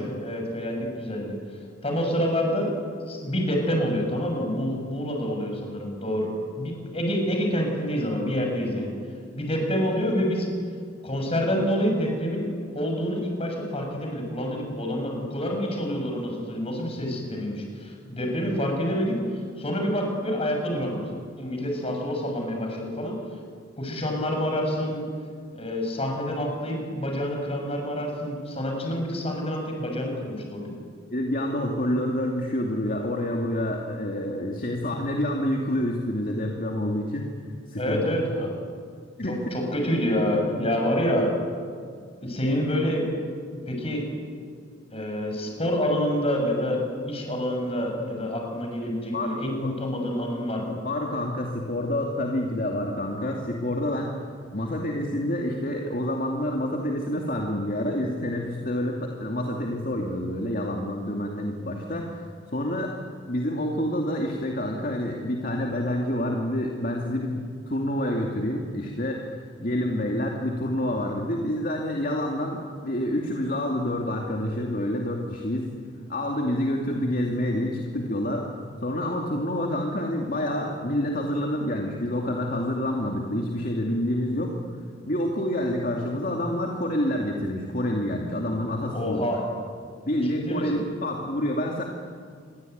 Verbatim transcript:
Evet, beğendik, güzeldi. Tam o sıralarda bir deprem oluyor, tamam mı? Mu Muğla'da oluyor sanırım, doğru. Bir, Ege, Ege kentindeyiz ama bir yerdeyiz yani. Bir deprem oluyor ve biz konserden dolayı depremin olduğunu ilk başta fark edemedik. Ulan dedik, bu adamlar bu kadar mı iç oluyorlar, nasıl, nasıl bir ses sistemiymiş. Depremi fark edemedik. Sonra bir baktık böyle ayakta duramıyoruz. Millet sağa sola sallanmaya başladı falan. Koşuşanlar mı ararsın, e, sahneden atlayıp bacağını kıranlar mı ararsın, sanatçının biri sahneden atlayıp bacağını kırmıştı orada. Bir de bir anda hoparlörler düşüyordur ya, oraya buraya e, şey sahne bir anda yıkılıyor üstümüze deprem olduğu için. Sıkıntı. Evet evet. Çok, çok kötüydü ya. Ya var ya, senin böyle peki e, spor alanında ya da iş alanında ya da aklına gelebilecek var. En unutamadığın anın var mı? Var kanka, sporda tabii ki de var kanka. Sporda ben masa tenisinde işte o zamanlar masa tenisine sardım bir ara. Biz teneffüste böyle masa tenisi oynuyoruz böyle yalandan dümenden ilk başta. Sonra bizim okulda da işte kanka hani bir tane bedenci var, dedi ben sizi turnuvaya götüreyim işte gelin beyler bir turnuva var dedi. Biz de hani yalandan e, üçümüzü aldı, dört arkadaşız böyle dört kişiyiz. Aldı bizi götürdü gezmeye diye çıktık yola. Sonra ama turnuva kanka hani bayağı millet hazırlanıp gelmiş. Biz o kadar hazırlanmadık da hiçbir şey de bildiğimiz yok. Bir okul geldi karşımıza, adamlar Koreliler getirmiş. Koreli gelmiş, adamların atası. Oha! Bildiğin Koreli bak vuruyor, ben sen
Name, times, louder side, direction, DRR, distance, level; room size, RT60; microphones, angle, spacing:
voice 1, 0.0-1.3 1.8-2.7 3.1-6.3 6.6-8.9 9.3-10.5 11.0-23.2 23.8-25.1 25.5-30.7 37.8-38.5 39.2-41.3 42.2-43.1 43.6-44.0 44.9-50.7 88.9-89.4 90.2-90.8, equal, 30° left, 2 dB, 6.8 m, -27 dB
voice 2, 31.1-37.3 37.7-38.1 39.2-39.5 49.1-49.3 50.8-54.1 54.5-63.0 63.3-69.2 69.6-75.7 76.1-78.5 78.8-84.6 85.0-89.4 90.0-91.8, left 1 dB, 45° left, 1 dB, 2.5 m, -28 dB
27.5 x 22.5 x 9.4 m, 2.1 s
head